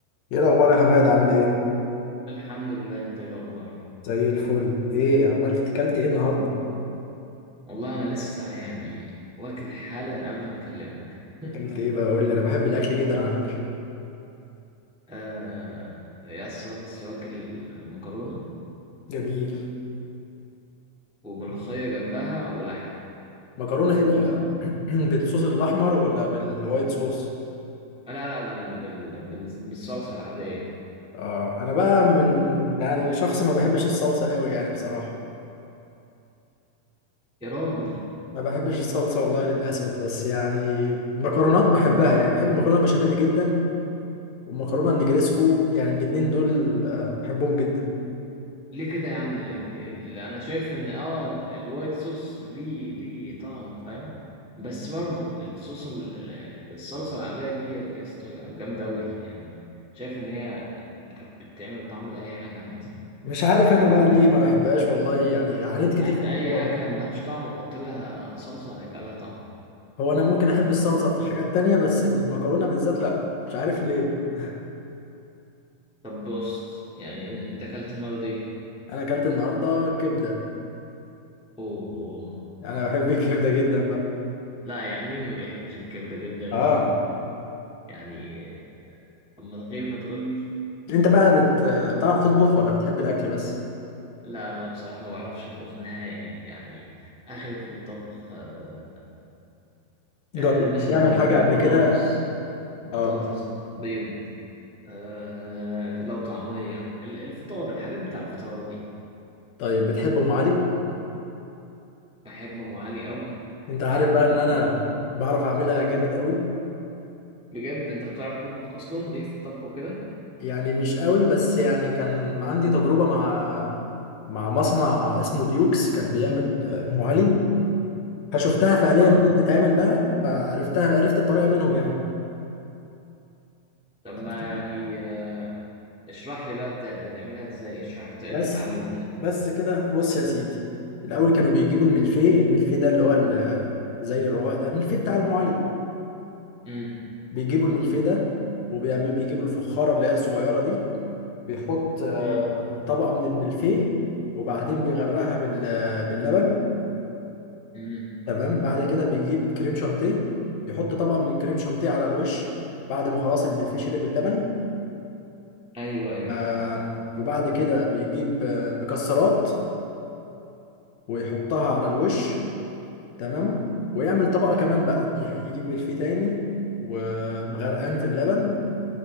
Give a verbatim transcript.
ايه الاخبار يا حماد؟ عامل ايه؟ الحمد لله، انت ايه الاخبار؟ زي الفل. ايه عملت اكلت ايه النهارده؟ والله انا لسه يعني واكل حالا قبل ما اكلمك. اكلت ايه بقى؟ قول لي، انا بحب الاكل جدا على فكره. آه يس بص واكل مكرونه جميل. وملوخيه جنبها ولحمه. مكرونه هنا بالصوص الاحمر ولا بالوايت صوص؟ لا لا بال... بال... بال... بالصلصه العاديه. اه، انا بقى من يعني شخص ما بحبش الصلصه قوي يعني بصراحه. يا راجل. ما بحبش الصلصه والله للاسف، بس يعني مكرونات بحبها، يعني بحب المكرونه بشاميل جدا، والمكرونه النجريسكو، يعني الاتنين دول آه، بحبهم جدا. ليه كده يا عم؟ يعني ال- انا شايف ان اه ال- الوايت صوص ليه ليه طعم، فاهم؟ بس برضو الصوص ال- الصلصه العاديه ديت يا اسطى جامده قوي يعني. شايف ان هي بت- بتعمل طعم لاي حاجه عامه. مش عارف انا بقى ليه ما بحبهاش والله، يعني عانيت مع كتير ان في اي الموضوع ده. حاجه ملهاش طعم حط لها صلصه هيبقى لها طعم. هو انا ممكن احب الصلصه في حاجات تانية، بس المكرونه بالذات لا، مش عارف ليه. طب بص، يعني انت اكلت النهارده ايه؟ انا اكلت النهارده كبده. اوه. انا بحب الكبده جدا بقى. لا يعني مين ما بيحبش الكبده جدا اه. يعني؟ يعني طب من غير ما تقول لي. انت بقى بت... بتعرف تطبخ ولا بتحب الاكل بس؟ لا انا بصراحه ما بعرفش اطبخ نهائي يعني. اخري في الطبخ آه، آه، جرب تعمل مثلا حاجه قبل كده. بطاطس. اه. بطاطس. بيض. آه لو طعميه ال- الفطار، الحاجات بتاع الفطار دي. طيب بتحب ام علي؟ بحب ام علي قوي. انت عارف بقى ان انا بعرف اعملها جامد قوي. بجد انت بتعرف تطبخ اصلا؟ ليك في الطبخ وكده؟ يعني مش قوي، بس يعني كان عندي تجربه مع مع مصنع اسمه ديوكس، كان بيعمل آه، ام علي. فشفتها فعليا وهي بتتعمل بقى، فعرفتها عرفت الطريقه منهم يعني. طب ما يعني آه، اشرح لي بقى بت- بتعملها ازاي؟ اشرح لي طريقة بس العمل بتاعتها. بس كده، بص يا سيدي. الاول كانوا بيجيبوا الملفيه الملفيه ده اللي هو ال- زي الرواق ده، الملفيه بتاع ام علي. امم. بيجيبوا الملفيه ده، وبيعمل بيجيبوا الفخاره اللي هي الصغيره دي. بيحط امم. آه، طبقه من الملفيه، وبعدين بيغرقها بال- باللبن. امم. تمام. بعد كده بيجيب كريم شانتيه، يحط طبقه من الكريم شانتيه على الوش، بعد ما خلاص الملفيه شرب اللبن. ايوه ايوه. آم، وبعد كده بيجيب آه، مكسرات، ويحطها على الوش. تمام. ويعمل طبقة كمان بقى، يعني يجيب ملفيه تاني ومغرقان في اللبن،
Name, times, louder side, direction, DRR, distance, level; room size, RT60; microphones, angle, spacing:
voice 1, 0.3-1.7 4.0-6.6 11.5-13.6 19.1-19.7 23.6-27.3 31.1-35.1 38.3-43.7 44.5-47.9 63.2-66.7 70.0-73.2 73.5-74.5 78.9-80.4 82.6-84.1 86.5-87.0 90.9-93.5 100.3-102.0 102.9-103.3 109.6-110.8 113.7-114.9 115.1-116.6 120.4-123.8 124.3-127.5 128.3-132.0 134.4-134.6 138.3-138.7 139.2-140.6 141.0-143.7 144.0-145.7 147.3-148.4 148.7-150.9 151.5-154.1 154.4-156.7 158.3-160.3 160.7-162.5 162.9-164.6 166.3-169.5 171.1-172.4 173.2-176.5 176.8-178.6, left 3 dB, 80° left, 0 dB, 2.9 m, -22 dB
voice 2, 2.3-3.8 7.7-9.1 9.4-11.0 11.4-11.6 15.1-18.4 21.2-22.9 23.8-24.3 28.0-30.6 37.4-38.0 48.7-54.1 54.6-59.5 59.9-62.9 63.7-64.0 66.0-69.4 76.0-78.5 81.6-82.3 84.6-86.7 87.9-88.6 89.4-90.5 94.2-99.1 100.3-102.1 102.8-103.4 103.7-104.2 104.8-108.8 112.2-113.3 113.9-114.7 117.5-120.0 129.0-129.2 134.0-135.6 136.1-139.1 146.6-147.0 152.2-152.5 157.7-158.1 165.7-166.4, equal, 5° right, -6 dB, 0.8 m, -34 dB
20.0 x 8.2 x 3.4 m, 2.8 s
omnidirectional pair, 4.1 m